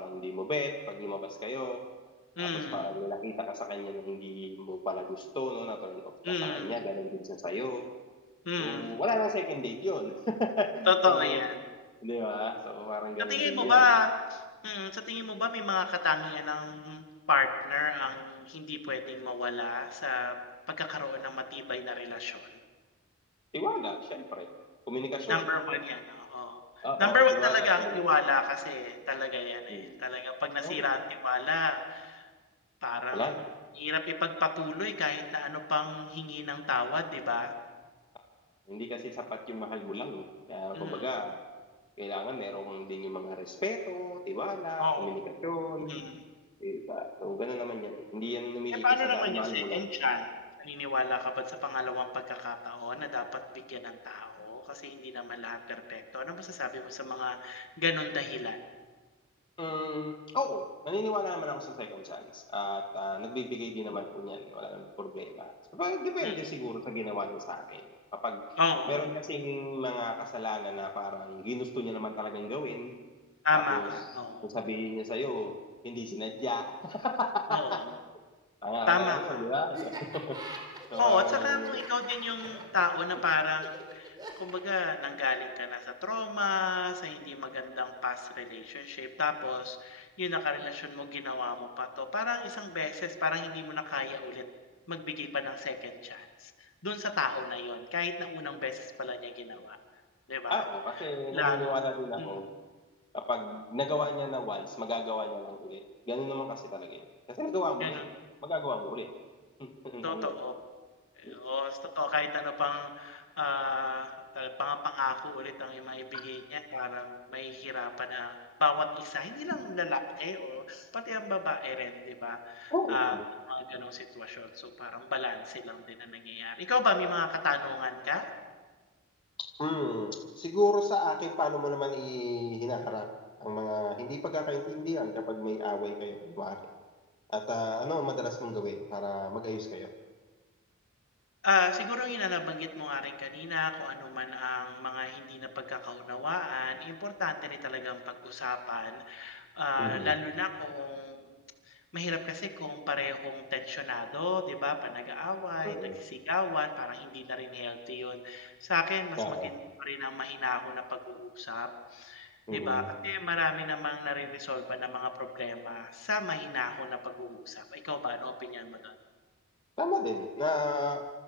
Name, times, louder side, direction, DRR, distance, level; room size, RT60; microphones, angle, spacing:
voice 1, 0.0-1.8 2.4-7.8 8.6-11.4 12.0-13.8 23.5-24.5 24.9-25.5 26.8-28.0 29.7-30.0 30.6-30.7 33.1-33.4 38.7-41.4 42.0-46.0 46.6-48.8 49.1-49.8 59.6-67.9 68.2-68.4 68.9-72.9 73.5-73.9 74.4-75.5 75.8-77.8 78.6-79.9 80.3-80.4 80.9-81.8 100.5-102.5 103.3-105.8 106.1-107.0 107.4-108.1 108.4-109.1 109.6-110.3 111.2-111.3 122.7-123.2 129.6-133.1 133.4-136.6 137.3-139.9 149.8-150.1 155.6-156.0 159.2-159.5 162.5-162.9 169.8-171.0, left 2 dB, 25° left, 4 dB, 2.4 m, -34 dB
voice 2, 2.4-2.9 6.2-6.8 8.5-9.0 10.9-11.6 13.2-20.4 20.7-22.5 25.3-26.6 27.0-32.3 32.8-33.3 33.8-37.5 40.7-41.1 44.8-45.1 45.9-46.2 48.7-50.3 50.6-53.4 53.7-58.6 66.2-66.4 68.6-69.0 73.4-74.5 77.5-77.8 78.9-79.5 81.0-94.4 94.9-96.5 96.8-99.8 100.3-100.6 101.3-101.7 102.2-102.4 107.8-108.0 110.0-110.5 111.2-123.1 123.5-128.3 141.4-151.4 151.9-168.9, left 4 dB, 75° left, 7 dB, 2.4 m, -32 dB
Laughter, 79.7-85.5, right 1 dB, 20° right, 4.3 m, -43 dB
27.5 x 27.0 x 7.3 m, 1.3 s
head